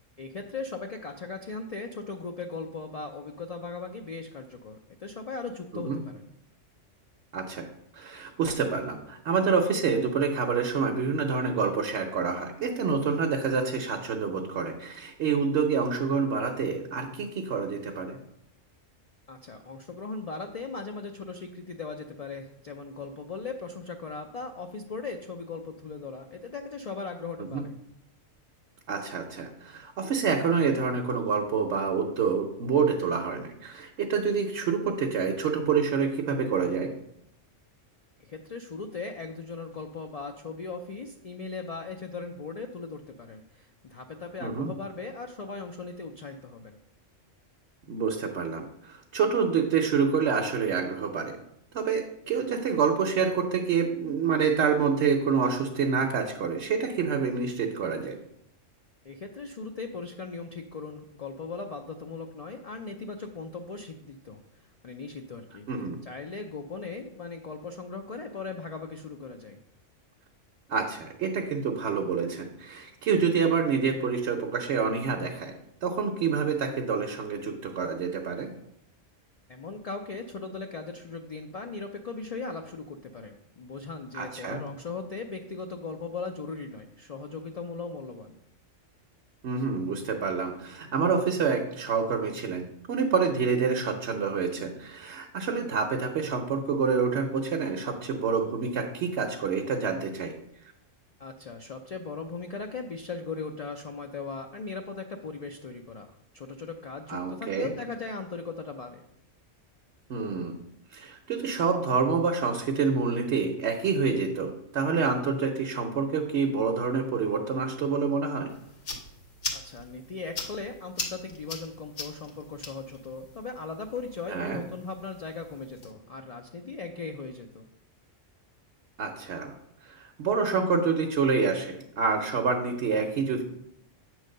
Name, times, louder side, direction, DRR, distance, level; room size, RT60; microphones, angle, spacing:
voice 1, 0.2-6.2 19.3-27.7 38.2-46.8 59.0-64.4 64.8-65.7 66.1-69.6 79.5-88.4 101.2-109.0 119.5-127.7, left 4 dB, 60° left, 3 dB, 0.4 m, -38 dB
voice 2, 7.3-18.2 27.5-27.6 28.9-36.9 44.4-44.7 47.9-51.4 51.7-58.2 65.7-66.0 70.7-75.5 75.8-78.5 84.1-84.6 89.4-100.4 107.1-107.7 110.1-110.6 110.9-118.5 124.3-124.6 129.0-129.6 129.8-133.4, right 5 dB, 65° right, 2 dB, 1.0 m, -27 dB
sound 1, 118.5-125.9, left 3 dB, 90° left, 1.5 m, -41 dB
8.2 x 3.2 x 6.5 m, 0.77 s
omnidirectional pair, 1.3 m